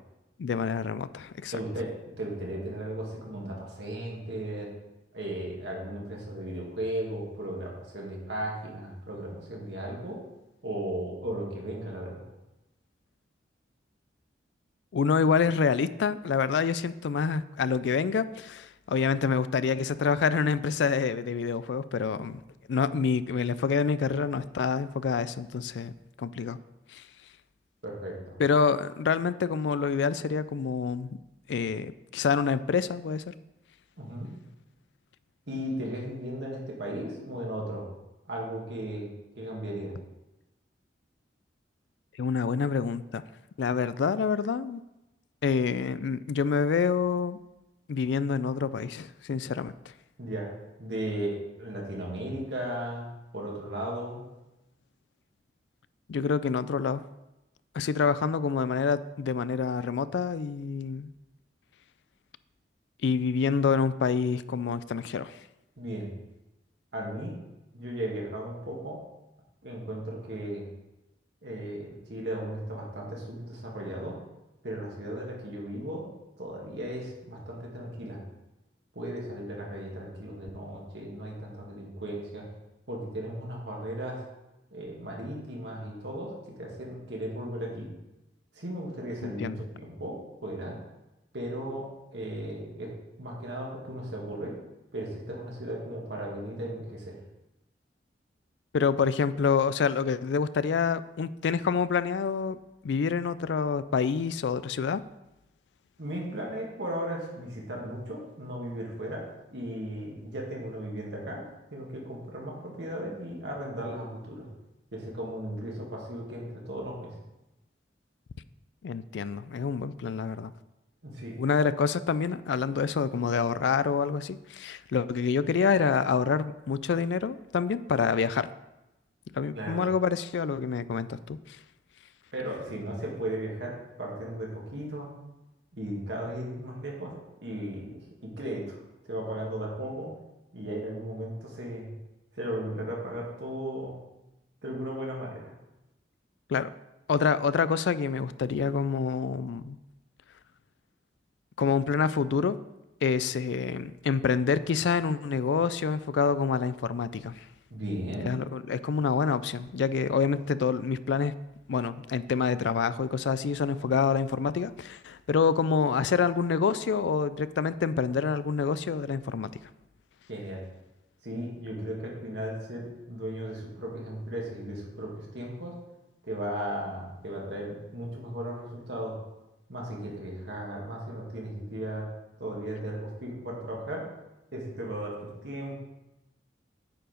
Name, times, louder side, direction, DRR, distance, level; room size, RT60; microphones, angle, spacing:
voice 1, 0.4-1.5 14.9-22.4 22.7-25.9 26.2-26.6 26.9-27.0 28.4-31.2 31.5-33.3 42.2-43.2 43.6-44.8 45.4-47.4 47.9-49.7 56.1-57.0 57.7-61.1 63.0-65.4 89.2-89.6 98.7-102.6 102.8-105.0 118.8-120.5 121.4-128.5 129.3-131.6 146.5-146.7 147.1-149.8 151.6-152.6 153.0-157.4 158.2-161.3 161.7-169.5, left 6 dB, 75° left, 15 dB, 0.4 m, -27 dB
voice 2, 1.5-1.9 2.2-4.7 5.1-10.2 10.6-12.3 27.8-28.4 34.0-34.3 35.5-37.8 38.3-39.1 39.3-39.9 50.2-50.5 50.8-53.1 53.3-54.2 65.8-66.1 66.9-67.3 67.7-69.0 69.6-70.7 71.4-74.2 74.6-76.1 76.4-78.2 79.0-82.4 82.9-84.2 84.7-87.9 88.5-90.1 90.4-90.8 91.3-92.9 93.2-94.5 94.9-97.1 106.0-109.2 109.5-111.4 111.7-114.5 114.9-117.2 121.0-121.3 129.5-129.8 132.3-135.1 135.7-137.1 137.4-138.0 138.4-138.8 139.0-140.1 140.5-141.9 142.3-144.0 144.6-145.5 157.7-158.3 170.3-170.6 171.2-175.7 176.2-179.1 179.7-182.0 182.4-184.0 184.5-185.8, right 1 dB, 75° right, -2 dB, 2.2 m, -36 dB
9.1 x 4.6 x 5.1 m, 0.95 s
head